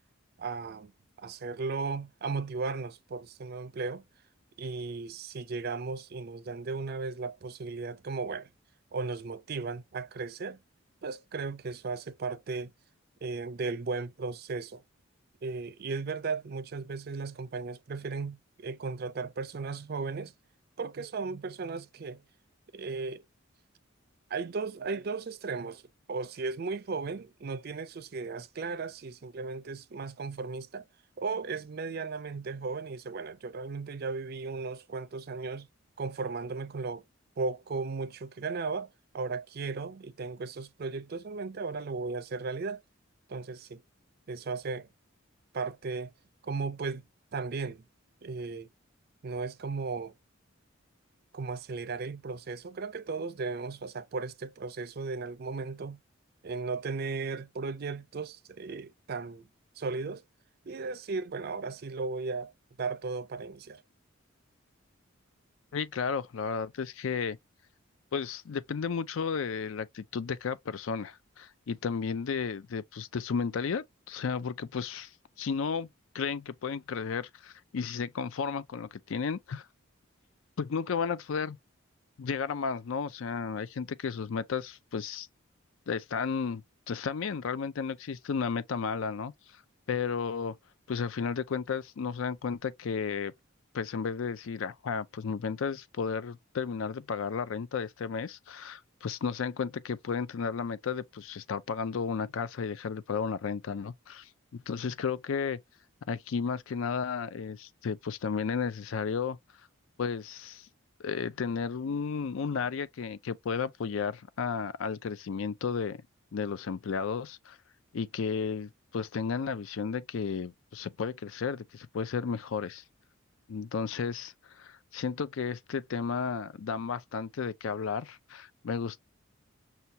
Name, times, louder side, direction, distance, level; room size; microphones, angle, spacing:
voice 1, 0.4-0.9 1.2-4.0 4.6-8.5 8.9-10.6 11.0-12.7 13.2-14.8 15.4-20.3 20.8-22.2 22.7-23.2 24.3-25.8 26.1-30.8 31.2-35.7 36.0-37.0 37.4-42.8 43.3-43.8 44.3-44.9 45.5-46.1 46.4-47.0 47.3-47.8 48.2-48.7 49.2-50.1 51.3-56.0 56.4-59.5 59.8-60.2 60.6-62.5 62.8-63.8, right 4 dB, 45° right, 0.4 m, -36 dB
voice 2, 65.7-67.4 68.1-75.1 75.4-75.9 76.1-79.7 80.6-81.6 82.2-85.3 85.9-89.3 89.9-90.6 90.9-93.3 93.7-104.3 104.7-105.6 106.1-109.4 110.0-110.7 111.0-116.0 116.3-117.6 117.9-122.8 123.5-129.0, left 6 dB, 70° left, 0.4 m, -33 dB
5.6 x 2.3 x 2.6 m
head